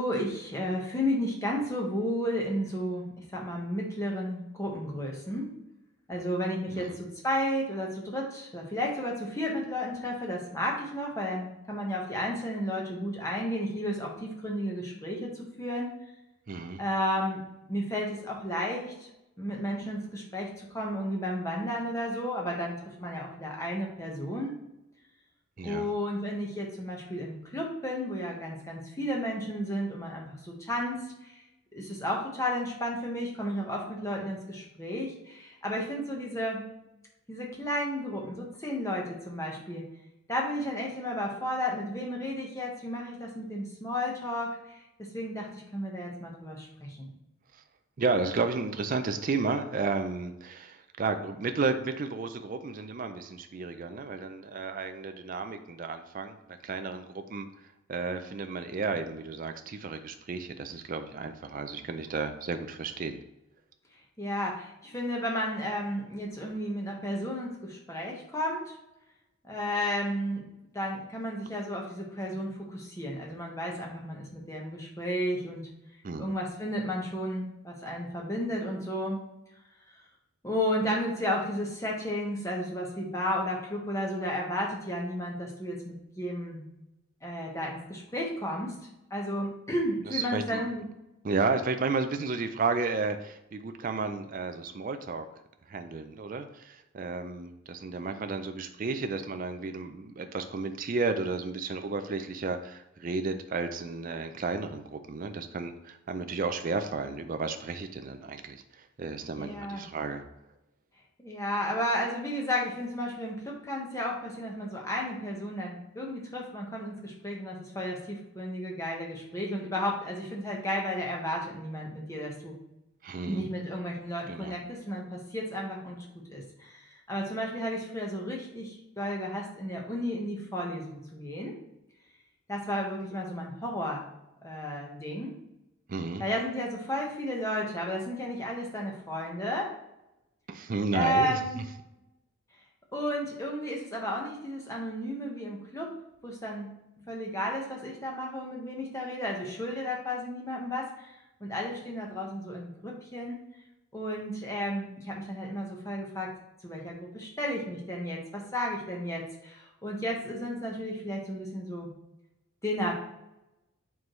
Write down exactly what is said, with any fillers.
So, ich, äh, fühle mich nicht ganz so wohl in so, ich sage mal, mittleren Gruppengrößen. Also, wenn ich mich jetzt Mhm. zu zweit oder zu dritt oder vielleicht sogar zu viert mit Leuten treffe, das mag ich noch, weil dann kann man ja auf die einzelnen Leute gut eingehen. Ich liebe es auch, tiefgründige Gespräche zu führen. Mhm. Ähm, mir fällt es auch leicht, mit Menschen ins Gespräch zu kommen, irgendwie beim Wandern oder so, aber dann trifft man ja auch wieder eine Person. Ja. Und wenn ich jetzt zum Beispiel im Club bin, wo ja ganz, ganz viele Menschen sind und man einfach so tanzt, ist es auch total entspannt für mich, komme ich auch oft mit Leuten ins Gespräch. Aber ich finde so diese diese kleinen Gruppen, so zehn Leute zum Beispiel, da bin ich dann echt immer überfordert, mit wem rede ich jetzt, wie mache ich das mit dem Smalltalk? Deswegen dachte ich, können wir da jetzt mal drüber sprechen. Ja, das ist, glaube ich, 'n interessantes Thema. Ähm, klar, gro mittel mittelgroße Gruppen sind immer 'n bisschen schwieriger, ne, weil dann, äh, eigene Dynamiken da anfangen. Bei kleineren Gruppen, äh, findet man eher eben, wie du sagst, tiefere Gespräche. Das ist, glaube ich, einfacher. Also, ich kann dich da sehr gut verstehen. Ja, ich finde, wenn man, ähm, jetzt irgendwie mit 'ner Person ins Gespräch kommt, ähm, dann kann man sich ja so auf diese Person fokussieren. Also, man weiß einfach, man ist mit der im Gespräch und Mhm. irgendwas findet man schon, was einen verbindet und so. Und dann gibt's ja auch diese Settings, also so was wie Bar oder Club oder so, da erwartet ja niemand, dass du jetzt mit jedem, äh, da ins Gespräch kommst. Also, Das fühlt ist man sich vielleicht dann 'n irgendwie ja, ist vielleicht manchmal so 'n bisschen so die Frage, äh, wie gut kann man, äh, so Smalltalk handeln, oder? Ähm, das sind ja manchmal dann so Gespräche, dass man irgendwie, hm, etwas kommentiert oder so 'n bisschen oberflächlicher redet als in, äh in kleineren Gruppen, ne? Das kann einem natürlich auch schwerfallen. Über was spreche ich denn dann eigentlich, äh, ist dann manchmal die ja. Frage. Ja, aber also, wie gesagt, ich finde zum Beispiel im Club kann es ja auch passieren, dass man so eine Person dann irgendwie trifft, man kommt ins Gespräch und das ist voll das tiefgründige, geile Gespräch und überhaupt also, ich finde es halt geil, weil da erwartet niemand mit dir, dass du dich Mhm. mit irgendwelchen Leuten Genau. connectest und dann passiert's einfach und gut ist. Aber zum Beispiel habe ich's früher so richtig doll gehasst, in der Uni in die Vorlesung zu gehen. Das war wirklich immer so mein Horror äh, Ding. Mhm. Weil da sind ja so voll viele Leute, aber das sind ja nicht alles deine Freunde. Nein. Ähm Und irgendwie ist es aber auch nicht dieses Anonyme wie im Club, wo es dann voll egal ist, was ich da mache und mit wem ich da rede. Also, ich schulde da quasi niemandem was und alle stehen da draußen so in Grüppchen. Und, ähm, ich habe mich dann halt immer so voll gefragt: „Zu welcher Gruppe stelle ich mich denn jetzt? Was sage ich denn jetzt?“ Und jetzt sind es natürlich vielleicht so 'n bisschen so Dinner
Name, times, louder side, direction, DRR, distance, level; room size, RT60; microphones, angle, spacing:
voice 1, 0.0-5.5 6.1-15.9 16.8-17.4 17.7-19.1 19.4-24.5 25.6-31.4 31.7-36.6 37.3-39.8 40.3-44.8 45.1-47.1 64.2-68.7 69.4-70.4 70.7-75.7 76.2-79.2 80.4-86.6 87.2-88.7 89.1-90.8 109.4-109.8 111.2-122.5 123.3-131.5 132.5-134.1 134.4-135.3 136.2-139.7 140.9-141.6 142.9-145.9 146.2-146.7 147.1-153.4 153.9-156.3 156.6-161.9 162.6-163.0, equal, 15° left, -2 dB, 1.1 m, -33 dB
voice 2, 16.5-16.8 25.6-25.9 48.0-56.4 56.6-57.5 57.9-63.2 76.0-76.3 90.1-90.6 91.2-95.3 95.7-110.2 123.0-123.5 124.3-124.5 135.9-136.2 140.5-141.4, right 4 dB, 40° right, 8 dB, 0.4 m, -32 dB
7.3 x 4.6 x 3.1 m, 0.89 s
head